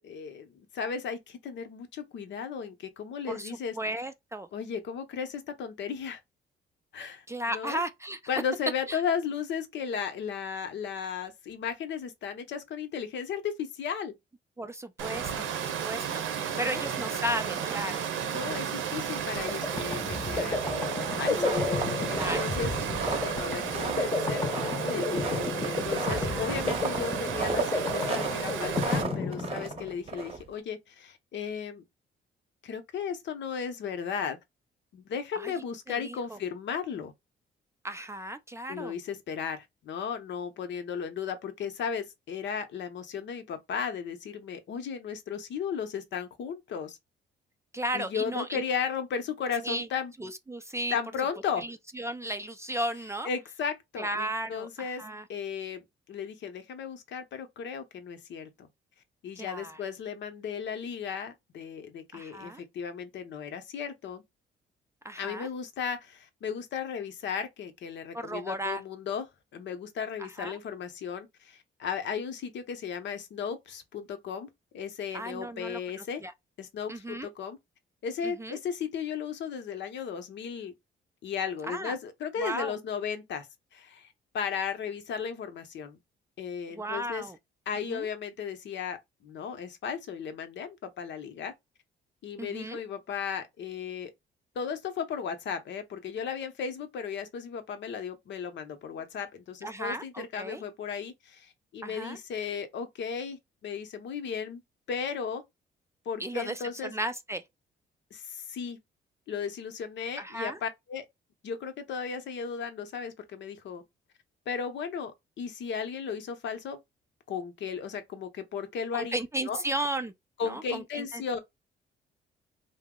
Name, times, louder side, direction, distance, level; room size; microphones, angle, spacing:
voice 1, 0.0-3.8 4.5-6.2 6.9-7.8 8.3-14.1 16.4-16.8 18.2-20.6 21.2-21.5 22.1-31.8 32.6-34.4 34.9-37.1 38.7-47.0 47.9-50.1 50.9-51.6 53.2-55.0 55.3-58.7 59.2-64.2 65.2-69.3 69.5-74.5 74.7-76.2 76.6-77.6 78.0-80.7 81.2-83.5 83.7-86.0 86.4-87.3 87.7-91.5 92.2-94.1 94.6-104.6 104.9-105.4 106.1-106.9 108.1-108.8 109.3-111.1 111.4-113.8 114.5-116.8 117.3-119.2 119.4-119.6 120.4-121.4, left 6 dB, 65° left, 0.7 m, -35 dB
voice 2, 3.3-4.5 7.3-8.2 8.9-9.0 14.6-16.2 16.6-18.0 22.1-22.5 23.0-23.1 26.1-26.6 35.4-35.5 35.9-36.4 37.8-38.9 47.7-48.6 49.6-49.9 50.2-51.0 51.6-53.3 54.0-55.2 59.4-59.8 62.1-62.6 65.0-65.5 68.1-68.8 70.2-70.6 75.1-75.8 76.2-76.3 76.9-77.3 78.2-78.6 81.7-82.0 82.4-82.8 86.7-87.4 87.9-88.1 92.4-92.8 99.6-100.6 101.8-102.2 106.2-107.4 110.2-110.6 118.9-120.1 120.4-121.2, right 1 dB, 15° right, 0.3 m, -35 dB
Water, 15.0-29.0, right 8 dB, 80° right, 0.7 m, -33 dB
sound 1, 17.2-18.2 18.5-18.6 19.0-19.1 19.9-30.6, right 4 dB, 30° right, 0.8 m, -36 dB
sound 2, 19.2-30.0, left 3 dB, 20° left, 0.7 m, -32 dB
2.7 x 2.0 x 3.6 m
cardioid pair, 90°, 20 cm